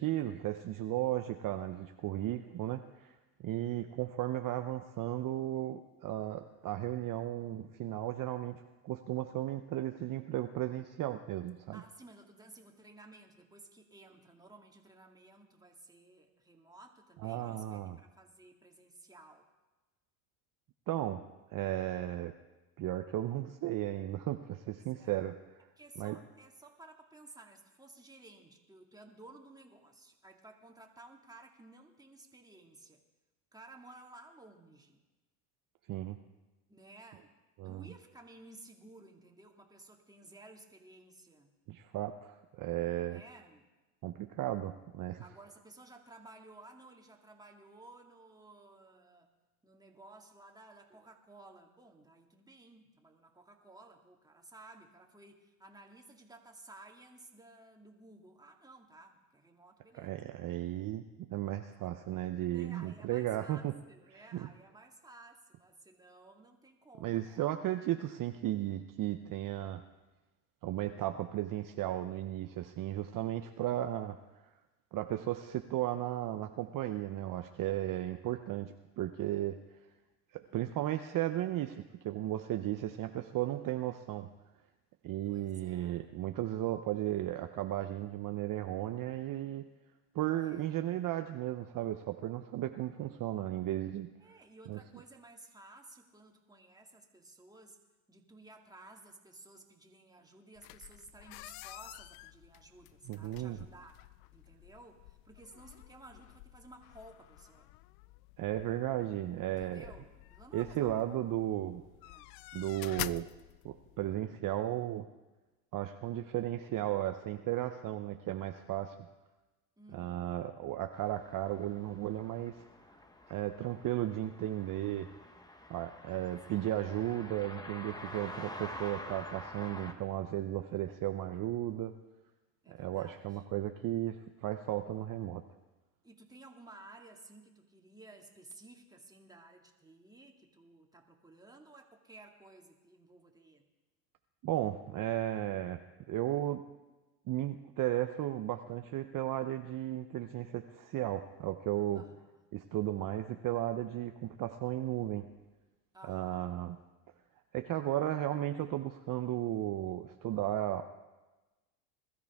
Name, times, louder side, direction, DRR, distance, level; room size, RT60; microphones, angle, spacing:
voice 1, 0.0-3.1 3.4-11.8 17.2-18.0 20.9-21.2 21.5-22.3 22.8-25.7 26.0-26.2 35.9-36.2 37.6-37.9 41.7-43.2 44.0-45.2 59.9-61.0 61.3-63.7 64.3-64.5 67.0-69.8 70.6-74.2 74.9-79.6 80.3-84.3 85.0-89.6 90.1-94.1 94.7-94.8 103.1-103.6 108.4-109.8 110.5-111.8 112.5-113.2 113.6-115.1 115.7-119.0 119.9-122.6 123.3-125.1 125.7-131.9 132.7-135.4 144.4-145.8 146.1-146.6 147.3-152.0 152.5-155.3 156.0-156.8 157.5-160.8, right 13 dB, 45° right, 7 dB, 0.8 m, -35 dB
voice 2, 11.7-19.5 24.6-25.3 25.8-33.0 33.5-35.0 36.7-37.3 37.6-41.5 43.1-43.7 45.2-49.3 49.6-60.2 62.5-67.5 80.4-81.0 85.3-86.0 90.4-90.8 94.2-97.8 98.1-104.0 104.3-107.7 109.5-111.2 112.0-112.3 119.8-120.4 126.2-126.8 132.6-133.4 136.0-143.7 151.9-152.5 155.9-156.5, right 2 dB, 10° right, 2 dB, 2.0 m, -56 dB
sound 1, 100.5-114.2, left 19 dB, 80° left, 0.5 m, -49 dB
sound 2, 120.9-129.9, left 1 dB, 10° left, 1.2 m, -48 dB
21.0 x 13.5 x 3.6 m, 1.1 s
supercardioid pair, 95°, 47 cm